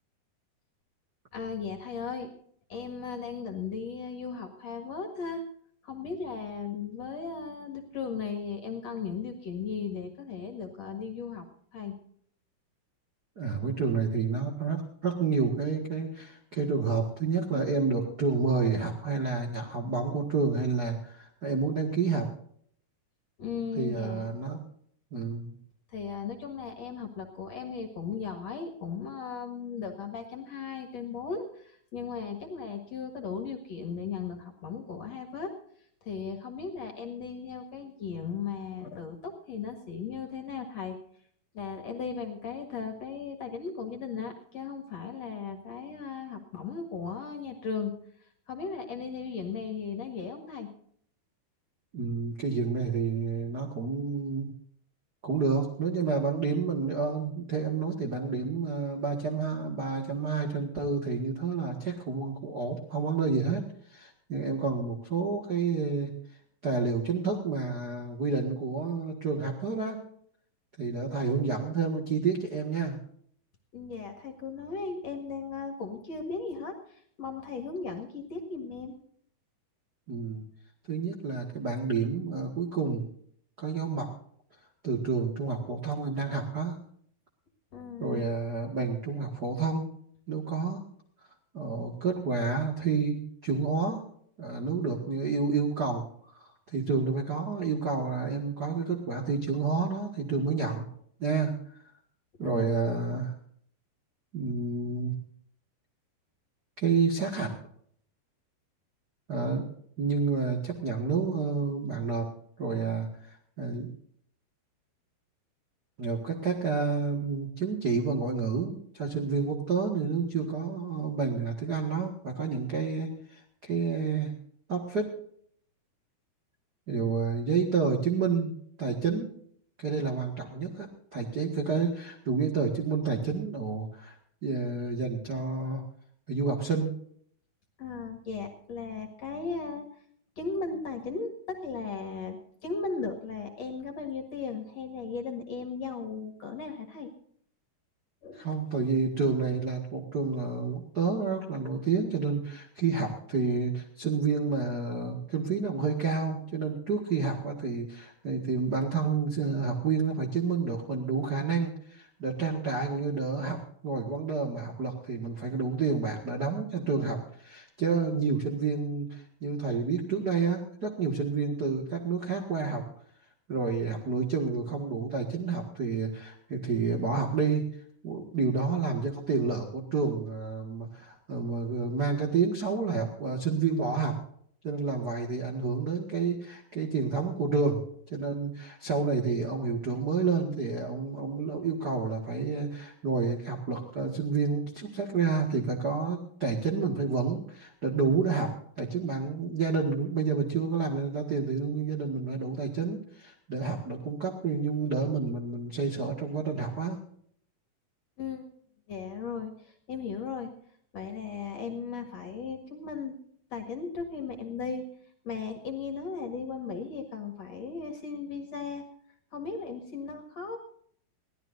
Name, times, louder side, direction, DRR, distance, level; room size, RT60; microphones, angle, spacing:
voice 1, 1.3-2.3 2.7-5.4 5.8-11.4 11.7-12.0 23.4-24.3 25.9-35.5 36.0-41.0 41.5-47.9 48.5-50.7 73.7-78.9 87.7-88.3 102.4-102.7 137.8-139.9 140.4-147.1 148.2-148.4 208.2-208.5 208.9-210.5 210.9-213.1 213.5-214.8 215.2-218.8 219.3-220.6, left 5 dB, 50° left, 5 dB, 2.4 m, -36 dB
voice 2, 13.4-22.3 23.7-24.6 25.1-25.5 51.9-54.6 55.2-66.1 66.6-70.0 70.8-73.0 80.1-80.4 80.9-83.1 83.6-84.1 84.8-86.8 88.0-89.9 90.3-90.8 91.5-94.0 94.4-96.0 96.7-100.9 101.2-101.6 102.4-103.3 104.3-105.1 106.8-107.5 109.3-109.6 110.0-112.3 112.6-113.9 116.0-124.3 124.7-125.2 126.9-129.3 129.8-134.1 134.4-135.8 136.3-136.9 148.3-172.8 173.5-177.7 178.0-184.2 184.6-187.8 188.1-207.0, right 5 dB, 45° right, 1 dB, 1.3 m, -29 dB
23.0 x 17.0 x 2.6 m, 0.63 s
omnidirectional pair, 4.7 m